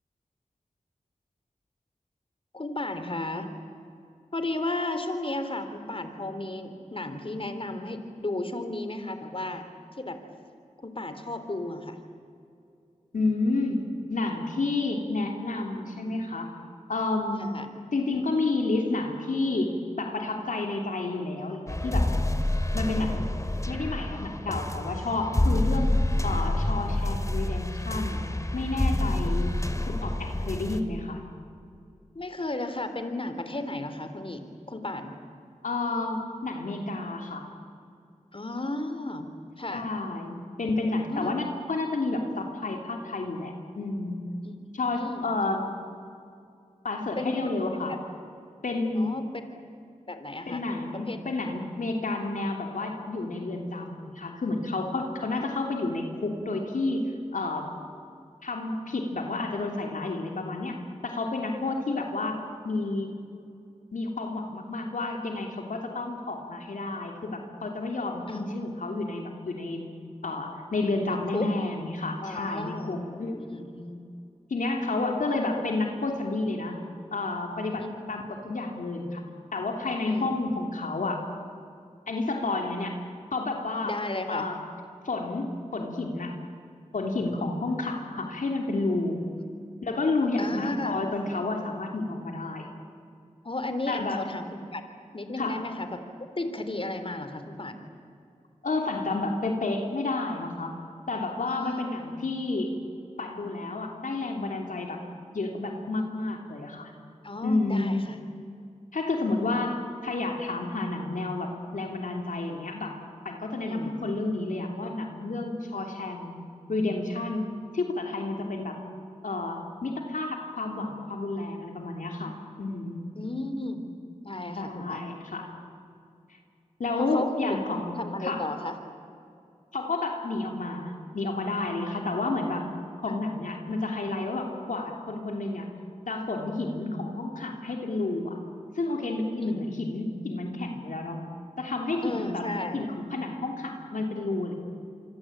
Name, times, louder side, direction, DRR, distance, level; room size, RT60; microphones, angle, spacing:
voice 1, 2.5-3.5 4.3-9.6 10.0-10.2 10.8-12.0 17.4-17.7 26.1-26.2 32.1-35.2 38.3-39.3 39.6-39.9 41.1-41.3 44.4-44.5 44.9-45.3 47.2-47.8 48.9-49.5 50.1-50.6 51.0-51.2 55.6-56.0 68.3-68.5 71.3-71.5 72.2-74.0 77.8-77.9 80.1-80.3 83.8-84.5 89.3-89.5 90.4-91.0 93.4-94.8 95.1-97.8 101.4-101.9 107.2-108.2 113.6-114.0 115.7-115.9 123.1-123.9 124.2-125.1 127.0-127.6 128.0-128.8 133.1-133.2 139.4-139.7 142.0-142.8, left 2 dB, 45° left, 8 dB, 3.3 m, -34 dB
voice 2, 13.1-13.8 14.1-16.5 16.9-17.5 17.9-22.1 22.7-23.3 23.7-25.9 26.2-28.2 28.5-29.5 29.9-31.2 35.6-37.4 39.7-44.2 44.7-45.6 46.8-47.9 48.6-49.1 50.5-57.7 58.4-62.4 62.6-63.1 63.9-69.8 70.2-73.4 74.5-76.8 77.1-77.8 78.1-79.2 79.5-81.2 82.1-83.0 83.3-83.9 84.3-84.6 85.0-85.5 85.7-86.4 86.9-89.2 89.8-92.7 93.9-94.2 95.4-95.6 98.6-100.7 101.1-102.7 103.2-105.0 105.3-106.9 107.4-108.0 108.9-113.0 113.2-116.4 116.7-117.4 117.7-118.8 119.2-123.0 124.6-125.5 126.8-128.5 129.7-132.7 133.0-135.7 136.1-138.4 138.7-141.2 141.6-142.5 142.7-144.5, left 2 dB, 85° left, 2 dB, 3.0 m, -30 dB
sound 1, 21.7-30.8, left 1 dB, 25° left, 2.6 m, -27 dB
27.0 x 25.0 x 8.8 m, 2.5 s
cardioid pair, 45°, 13 cm